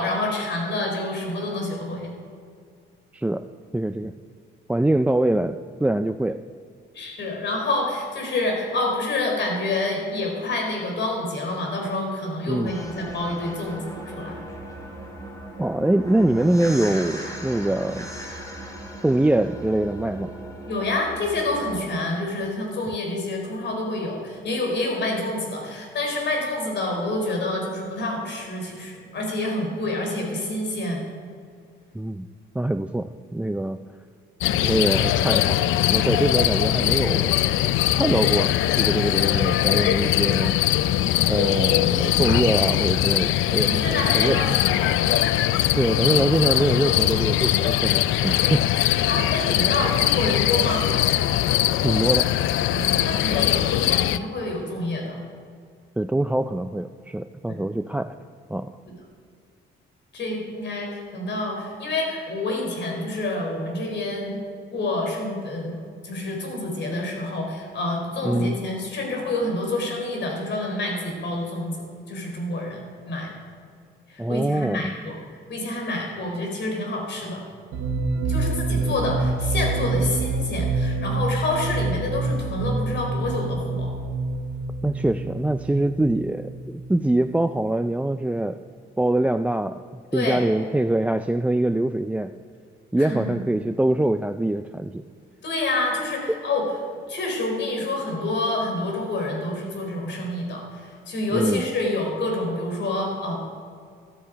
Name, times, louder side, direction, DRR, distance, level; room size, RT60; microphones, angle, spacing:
voice 1, 0.0-2.1 6.9-14.4 20.7-31.0 43.6-44.9 49.1-50.9 52.7-55.2 57.5-57.6 60.1-64.4 64.7-65.8 66.0-73.3 74.1-75.1 75.5-77.5 78.2-83.9 90.1-90.4 93.0-93.4 95.4-96.6 97.1-103.4, left 2 dB, 65° left, 1 dB, 4.3 m, -28 dB
voice 2, 3.1-3.4 3.7-4.1 4.7-6.4 12.5-12.7 15.6-18.1 19.0-20.3 31.9-32.3 32.5-33.8 34.5-37.4 38.0-40.6 41.3-43.8 44.1-44.4 45.8-48.6 51.8-52.3 56.0-58.1 58.5-58.7 68.2-68.6 74.2-74.9 78.8-78.9 84.8-88.6 89.0-92.3 92.9-95.0 96.3-96.4 101.3-101.6, right 1 dB, 5° right, 8 dB, 0.4 m, -24 dB
sound 1, 12.6-21.8, right 1 dB, 15° left, 3.5 m, -37 dB
sound 2, 34.4-54.2, left 13 dB, 85° left, 0.5 m, -21 dB
sound 3, 77.7-87.4, right 3 dB, 75° right, 1.7 m, -27 dB
13.5 x 13.0 x 5.2 m, 2.2 s
cardioid pair, 90°, 20 cm